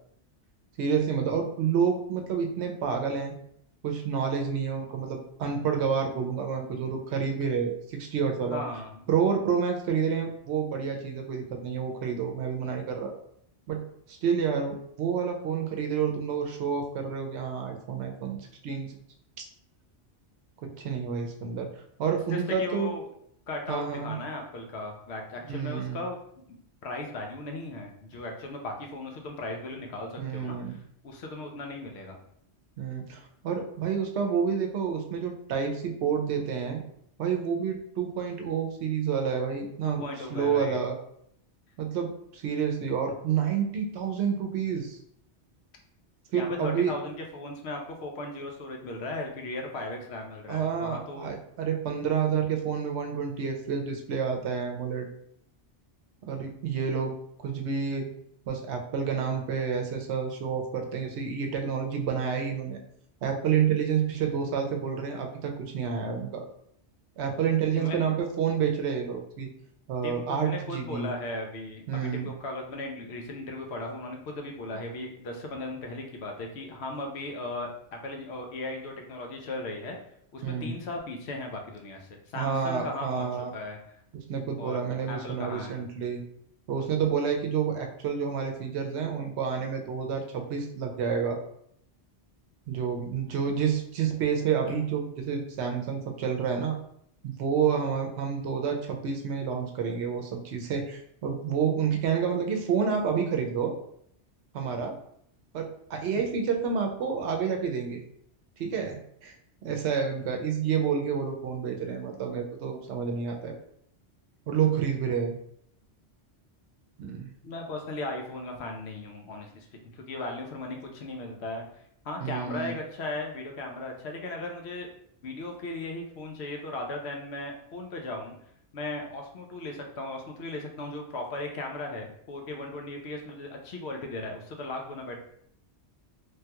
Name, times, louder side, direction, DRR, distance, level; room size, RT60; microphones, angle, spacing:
voice 1, 0.8-3.3 3.8-8.6 9.1-13.1 13.7-13.8 14.1-18.9 20.6-21.7 22.0-22.9 23.7-24.2 25.5-26.0 30.2-30.8 32.8-36.8 37.2-40.0 40.3-41.0 41.8-45.0 46.3-46.9 50.5-55.1 56.2-57.1 57.4-58.1 58.5-62.8 63.2-66.5 67.2-69.5 69.9-71.1 71.9-72.3 80.4-80.8 82.3-83.5 84.1-86.2 86.7-91.4 92.7-96.8 97.2-103.8 104.5-105.0 105.5-108.0 108.6-109.3 109.6-113.6 114.5-115.3 117.0-117.3 122.2-122.7, right 7 dB, 75° right, 3 dB, 0.8 m, -29 dB
voice 2, 8.5-9.0 22.3-23.1 23.5-26.2 26.8-30.8 31.0-32.2 39.8-40.8 46.3-51.3 67.7-68.1 70.0-80.0 80.3-83.8 84.6-84.8 85.1-85.9 94.7-94.9 117.4-119.7 119.9-124.9 125.2-128.3 128.7-135.2, left 2 dB, 70° left, 2 dB, 0.8 m, -37 dB
3.2 x 2.2 x 2.8 m, 0.70 s
omnidirectional pair, 1.2 m